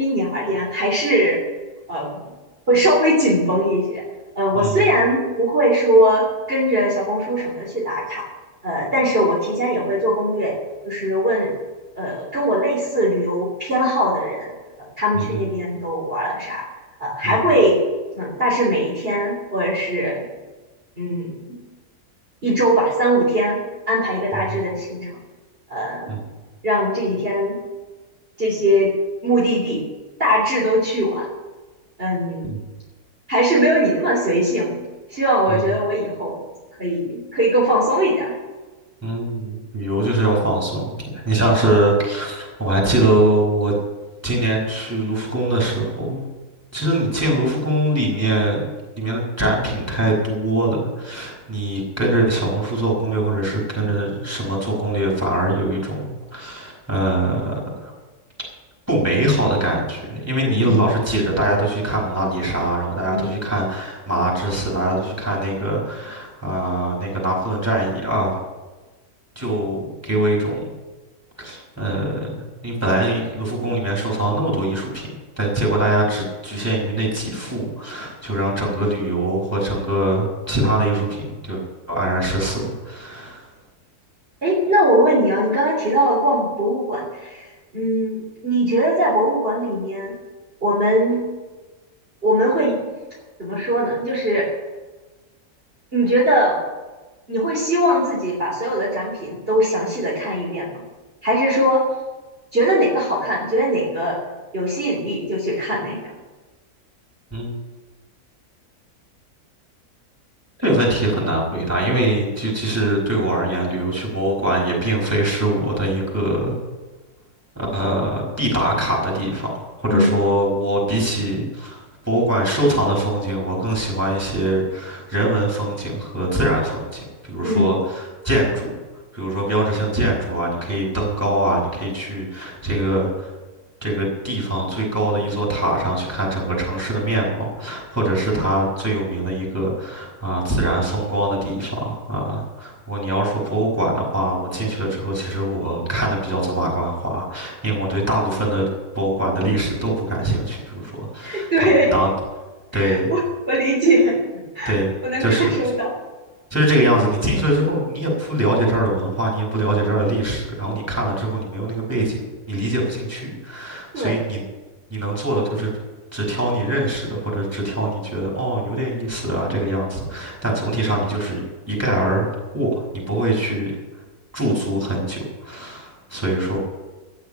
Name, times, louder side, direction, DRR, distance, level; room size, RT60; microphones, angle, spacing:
voice 1, 0.0-1.4 1.9-2.2 2.7-4.0 4.4-8.2 8.6-10.6 10.8-11.6 12.0-16.6 17.0-17.8 18.2-20.3 21.0-21.6 22.4-23.6 23.9-25.1 25.7-26.2 26.6-27.6 28.4-28.9 29.2-29.9 30.2-31.3 32.0-32.6 33.3-34.8 35.1-36.4 36.8-38.4 60.5-60.8 63.1-63.4 84.4-87.4 87.7-90.2 90.6-91.2 92.2-92.8 93.4-94.5 95.9-96.6 97.3-100.8 101.2-101.8 102.5-104.2 104.5-106.0 119.9-120.3 127.4-127.8 151.3-151.9 152.7-154.7 155.0-155.9 163.9-164.2, equal, 40° right, -4 dB, 3.6 m, -20 dB
voice 2, 4.5-4.9 15.1-15.5 17.2-17.4 24.5-24.6 26.1-26.2 32.5-32.6 35.5-35.6 39.0-43.7 44.2-46.3 46.7-48.7 49.0-57.5 57.8-57.9 58.9-68.4 69.3-70.7 71.4-72.3 72.6-75.1 75.4-81.6 81.9-83.5 107.3-107.6 110.6-116.5 117.5-128.7 129.1-133.3 133.8-148.7 148.9-152.1 152.7-153.1 154.6-154.9 155.2-155.5 156.5-164.4 164.9-165.7 166.1-171.4 171.7-173.8 174.3-176.6, right 1 dB, 10° right, -3 dB, 5.1 m, -22 dB
16.5 x 6.6 x 8.8 m, 1.2 s
omnidirectional pair, 1.6 m